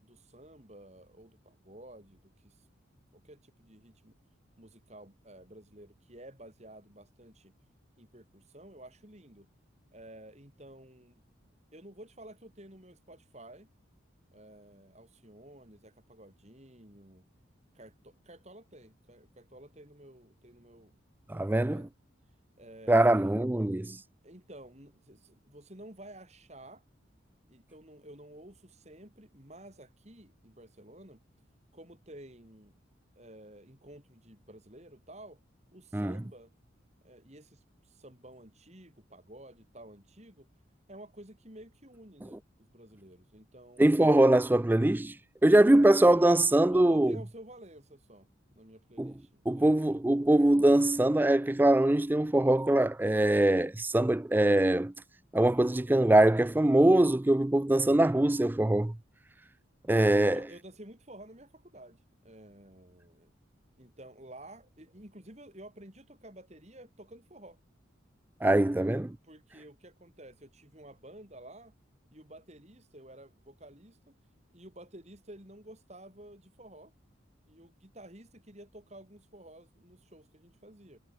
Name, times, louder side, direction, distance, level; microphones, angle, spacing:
voice 1, 0.0-2.7 3.1-4.1 4.6-7.5 8.0-9.5 9.9-11.2 11.7-13.7 14.3-17.2 17.7-21.0 21.3-21.9 22.6-23.3 24.2-26.8 27.5-31.2 31.7-32.8 33.2-35.4 35.7-36.5 37.0-40.5 40.9-44.0 46.7-48.3 48.5-50.3 60.2-63.3 63.8-67.6 69.2-71.7 72.1-74.1 74.5-76.9 77.5-81.0, right 1 dB, 35° right, 4.8 m, -52 dB
voice 2, 21.3-21.8 22.9-24.0 35.9-36.2 43.8-45.1 45.4-47.2 49.0-49.1 49.5-54.9 55.3-58.9 59.9-60.4 68.4-69.2, right 1 dB, 10° right, 0.3 m, -23 dB
head